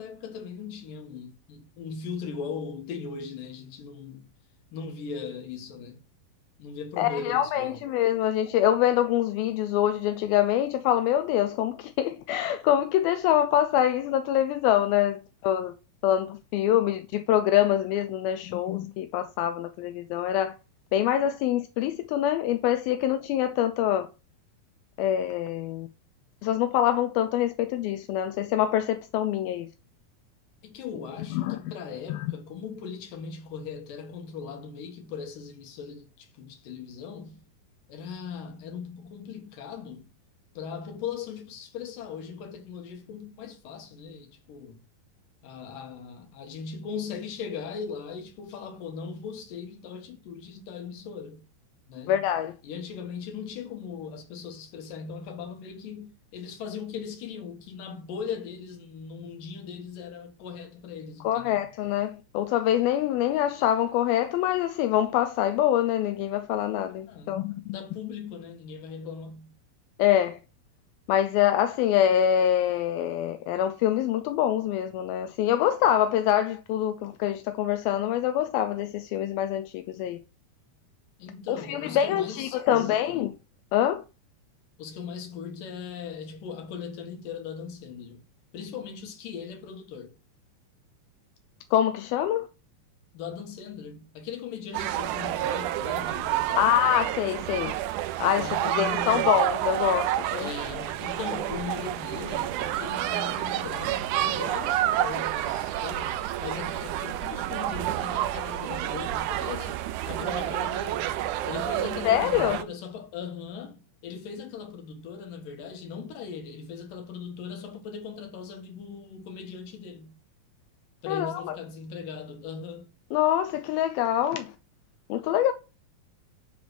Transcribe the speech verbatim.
Na época também não tinha um, um, um filtro igual tem hoje, né? A gente não, não via isso, né? Não via É problema nisso, não. realmente mesmo, a gente, eu vendo alguns vídeos hoje de antigamente, eu falo, meu Deus, como que, como que deixava passar isso na televisão, né? Tipo, falando do filme, de programas mesmo, né? Shows que passavam na televisão, era bem mais assim, explícito, né? E parecia que não tinha tanta. As pessoas não falavam tanto a respeito disso, né? Não sei se é uma percepção minha isso. É que eu acho que pra época, como o politicamente correto era controlado meio que por essas emissoras de tipo de televisão, era, era um pouco complicado para a população tipo, se expressar. Hoje com a tecnologia fica muito mais fácil, né? E, tipo, a, a, a gente consegue chegar e lá e tipo falar, pô, não gostei de tal atitude de tal emissora, né? Verdade. E antigamente não tinha como as pessoas se expressar, então acabava meio que eles faziam o que eles queriam, o que na bolha deles, no mundinho deles era correto para eles, entendeu? Correto, né? Ou talvez nem, nem achavam correto, mas assim, vamos passar e boa, né? Ninguém vai falar nada. Ah, Então, dá público, né? Ninguém vai reclamar. é. Mas é, assim, é, eram filmes muito bons mesmo, né? Assim, eu gostava, apesar de tudo que que a gente tá conversando, mas eu gostava desses filmes mais antigos aí. Um Então, filme os que bem eu antigo mais curto, também. Hã? os que eu mais curto é, é, tipo a coletânea inteira do Adam Sandler. Principalmente os que ele é produtor. Como que chama? Do Adam Sandler. Aquele comediante que faz humor negro, sabe? Ah, sei, sei. Ah, esses deles são bons, eu gosto. É, então, o humor dele, ele, ele é engraçado, mas é aquele tipo de humor que deixa a pessoa boba. Tipo, ele fez aquela Sério? produtora só pra. Aham. Ele fez aquela produtora, na verdade, não pra ele. Ele fez aquela produtora só pra poder contratar os amigos comediantes dele. Pra eles não Caramba. ficarem desempregados. Aham. Nossa, que legal. Muito legal.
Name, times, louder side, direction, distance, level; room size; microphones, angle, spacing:
voice 1, 0.0-4.3 4.7-6.0 6.6-7.8 30.6-37.4 37.9-40.1 40.5-44.8 45.4-51.4 51.9-52.2 52.6-61.6 67.1-69.5 81.2-83.3 84.8-88.2 88.5-90.2 93.1-96.7 98.3-99.3 100.4-111.1 111.4-120.2 121.0-122.9, left 6 dB, 70° left, 3.0 m, -39 dB
voice 2, 7.0-15.7 16.0-20.6 20.9-24.1 25.0-25.9 26.4-29.7 31.3-31.6 32.1-32.3 52.1-52.5 61.2-67.8 70.0-70.4 71.1-80.2 81.5-83.3 83.7-84.0 91.7-92.5 96.5-97.8 98.2-100.5 112.0-112.6 121.1-121.5 123.1-124.6 125.1-125.5, left 11 dB, 85° left, 2.5 m, -25 dB
sound 1, 94.7-112.6, right 13 dB, 85° right, 1.7 m, -29 dB
10.5 x 3.5 x 6.1 m
omnidirectional pair, 4.2 m